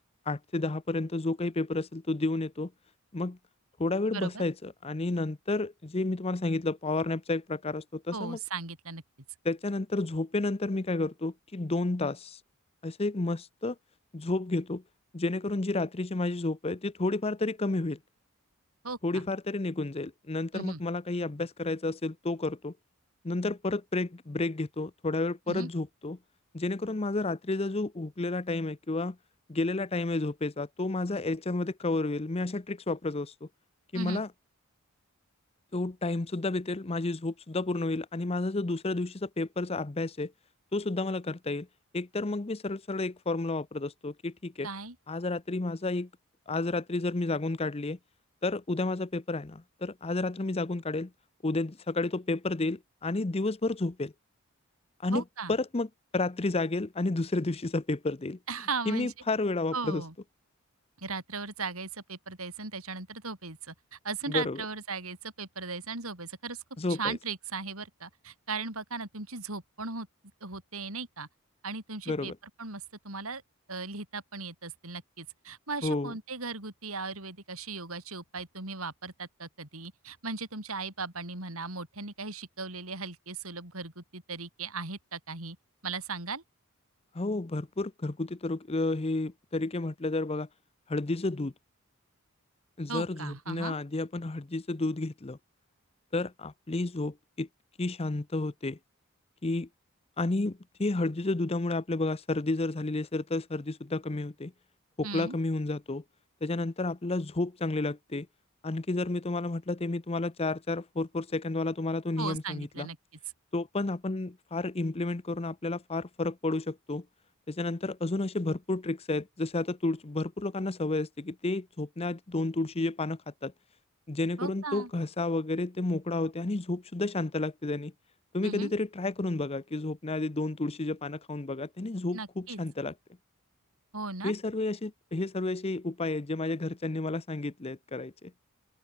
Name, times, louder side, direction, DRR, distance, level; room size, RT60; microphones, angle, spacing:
voice 1, 0.3-2.7 3.1-3.4 3.8-8.4 9.4-12.4 12.8-13.8 14.1-14.8 15.1-18.0 19.0-22.7 23.2-26.2 26.5-29.2 29.5-33.5 33.9-34.3 35.7-40.3 40.7-41.7 41.9-44.7 45.1-46.1 46.5-48.0 48.4-51.1 51.4-54.1 55.0-55.2 55.5-55.9 56.1-58.4 58.9-60.0 64.3-64.6 66.8-67.2 72.1-72.4 75.8-76.1 87.1-90.5 90.9-91.5 92.8-95.4 96.1-97.5 97.8-98.8 99.4-99.7 100.2-104.5 105.0-106.0 106.4-108.3 108.6-112.9 113.5-117.1 117.5-123.5 124.1-127.9 128.3-132.9 134.2-138.3, left 2 dB, 25° left, 0.7 m, -31 dB
voice 2, 4.1-4.4 8.1-9.0 18.8-19.3 20.5-20.8 25.5-25.7 33.9-34.2 44.6-44.9 55.1-55.6 58.5-59.1 59.7-60.1 61.0-66.6 66.9-70.1 70.4-71.3 71.6-72.3 72.6-73.4 73.7-85.6 85.8-86.4 92.9-93.8 105.0-105.4 112.2-113.0 124.4-124.9 128.4-128.7 132.1-132.6 133.9-134.3, right 4 dB, 75° right, 6.5 m, -37 dB
open air
head